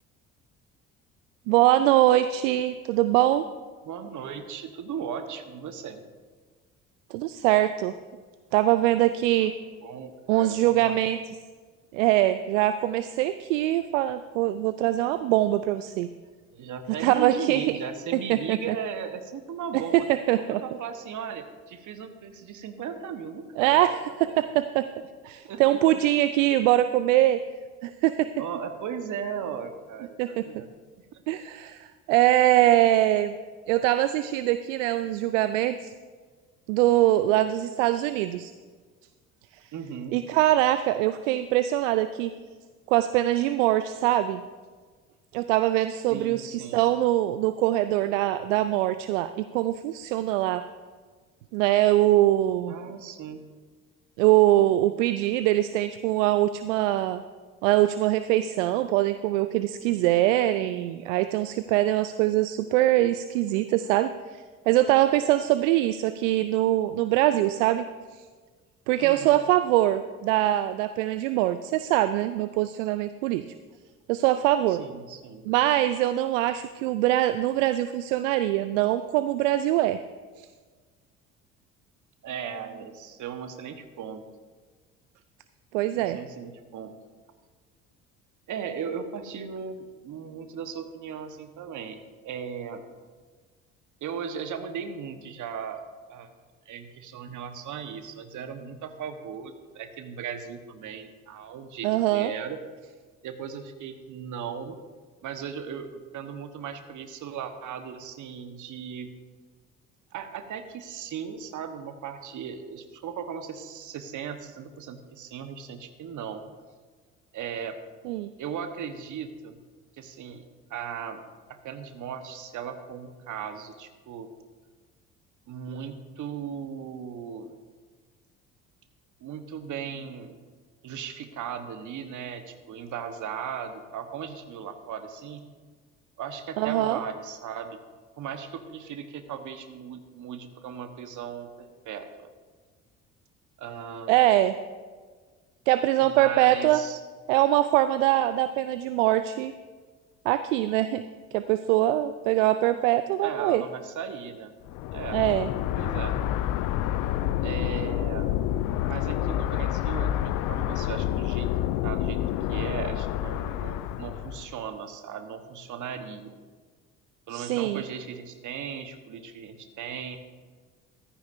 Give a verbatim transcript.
Boa noite, tudo bom? Boa noite, tudo ótimo, e você? Tudo certo. Tava vendo Ah, que aqui bom, uns finalzinho do ano. julgamentos. É, já comecei aqui, fa- vou, vou trazer uma bomba pra você. Já Eu até tava imaginei, já aqui. você me liga, é, é sempre uma bomba. Nunca vai falar assim, olha, te fiz um pix de cinquenta mil, nunca fala isso. Tem um pudim aqui, bora comer. Ó, é, pois é, ó, cara, tá vendo? É, eu tava assistindo aqui, né, uns julgamentos do, lá dos Estados Unidos. E Uhum. caraca, eu fiquei impressionada aqui com as penas de morte, sabe? Eu tava vendo sobre Sim, os que estão sim. no, no corredor da, da morte lá e como funciona lá, né? O, Ah, sim. o, o pedido, eles têm tipo a última, a última refeição, podem comer o que eles quiserem. Aí tem uns que pedem umas coisas super esquisitas, sabe? Mas eu tava pensando sobre isso aqui no, no Brasil, sabe? Porque eu sou a Uhum. favor da, da pena de morte. Você sabe, né? Meu posicionamento político. Eu sou a favor. Sim, sim. Mas eu não acho que o Bra... no Brasil funcionaria. Não como o Brasil é. É, esse é um excelente ponto. Pois Esse é um é. excelente ponto. É, eu, eu partilho muito da sua opinião assim também. É, eu já, já mudei muito já a, em questão em relação a isso. Antes eu era muito a favor, aqui no Brasil também, tal, do jeito que Aham. era. Depois eu fiquei não, mas hoje eu, eu ando muito mais por esse lado assim de a- até que sim, sabe, uma parte, acho que eu vou colocar uns sessenta, setenta por cento que sim, o restante que não. Eu Sim. acredito que, assim, a, a pena de morte, se ela for um caso, tipo, muito, muito bem justificado ali, né? Tipo, embasado e tal, como a gente viu lá fora, assim, eu acho que até Aham. vale, sabe? Por mais que eu prefira que talvez mude, mude para uma prisão perpétua. Ah, É. Que a prisão perpétua mas, é uma forma da, da pena de morte aqui, né? Que a pessoa pegar uma perpétua é, vai ela não vai morrer. sair, né? É, É. pois é. É, mas aqui no Brasil, eu também concordo com você, eu acho que do jeito que tá, do jeito que é, acho que não, não funciona, sabe? Não funcionaria. Pelo menos não com as leis que a Sim. gente tem, os políticos que a gente tem.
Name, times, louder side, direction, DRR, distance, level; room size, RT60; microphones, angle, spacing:
voice 1, 1.5-3.4 7.1-8.0 8.5-9.5 10.3-11.2 11.9-16.1 17.0-17.8 18.1-18.6 19.7-20.6 23.6-24.9 25.2-27.4 27.8-28.3 30.2-30.5 31.3-33.3 33.7-35.9 36.7-38.5 40.1-42.3 42.9-44.4 45.3-50.6 51.5-52.7 54.2-57.2 57.6-67.9 68.9-73.4 74.1-74.8 75.5-80.0 85.7-86.2 101.8-102.3 118.1-118.3 136.6-137.0 144.1-144.5 145.7-146.8 147.3-149.5 150.3-151.0 151.3-153.6 155.1-155.5 167.3-167.8, right 14 dB, 70° right, 13 dB, 0.5 m, -23 dB
voice 2, 3.8-6.0 9.4-9.5 9.8-11.0 16.5-20.1 20.3-24.2 25.4-25.6 28.4-30.7 31.1-31.2 39.7-40.2 46.1-46.9 52.7-53.4 69.0-69.4 74.7-75.5 82.2-84.2 85.9-87.0 88.5-92.8 94.0-95.8 96.1-96.3 96.7-102.6 103.2-104.8 105.2-109.1 110.1-116.4 117.3-117.8 118.4-119.6 119.9-120.4 120.7-121.2 121.5-124.3 125.5-127.5 129.2-130.4 130.8-135.4 136.2-137.8 138.2-142.3 143.6-144.3 146.0-147.0 153.2-154.5 154.9-155.2 155.8-156.2 157.4-158.3 158.9-161.5 161.8-162.2 162.5-166.4 167.3-170.2, right 7 dB, 50° right, 8 dB, 1.2 m, -37 dB
sound 1, 154.7-164.5, left 12 dB, 55° left, 0.6 m, -28 dB
14.5 x 13.0 x 2.7 m, 1.5 s
hypercardioid pair, 55°, 39 cm